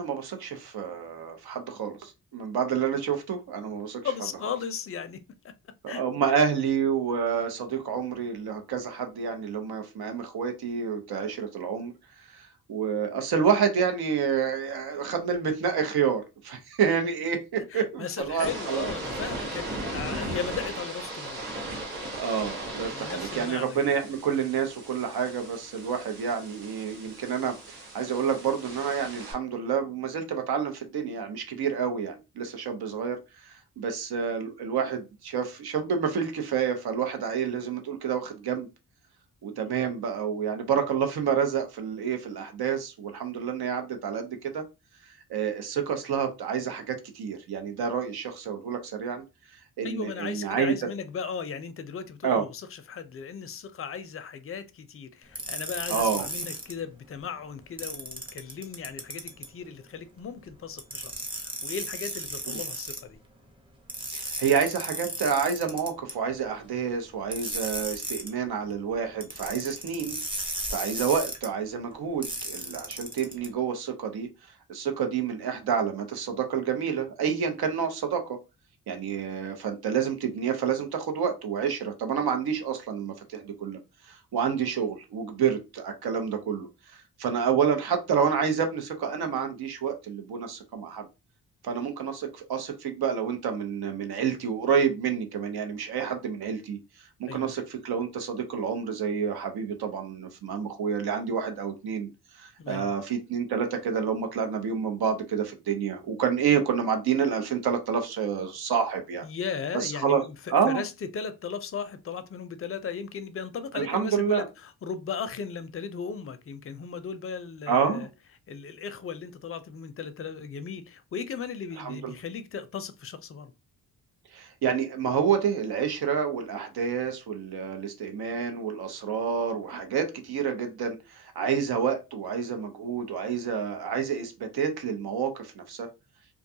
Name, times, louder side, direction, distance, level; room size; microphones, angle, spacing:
voice 1, 0.0-4.1 5.8-11.9 12.3-18.9 22.2-38.7 39.4-44.6 45.3-49.2 49.8-50.8 52.2-52.4 55.9-56.3 62.5-62.6 64.1-70.2 70.7-74.3 74.7-78.4 78.9-83.8 84.1-91.1 91.6-102.1 102.3-109.3 109.7-110.2 110.5-110.8 113.7-114.4 117.7-118.1 121.8-122.1 124.3-135.9, right 7 dB, 70° right, 0.8 m, -28 dB
voice 2, 4.0-5.2 5.4-5.5 5.9-6.0 17.7-21.5 22.9-23.8 49.8-63.2 97.3-97.5 102.6-102.9 109.2-118.1 118.5-123.5, left 6 dB, 35° left, 0.5 m, -36 dB
sound 1, 18.2-29.3, right 1 dB, 85° right, 1.2 m, -37 dB
sound 2, 55.3-56.7 57.8-59.5 60.8-63.0 63.9-66.1 67.3-68.3 69.2-71.5 72.2-73.5, right 1 dB, 15° right, 0.8 m, -35 dB
2.4 x 2.2 x 2.7 m
supercardioid pair, 50°, 39 cm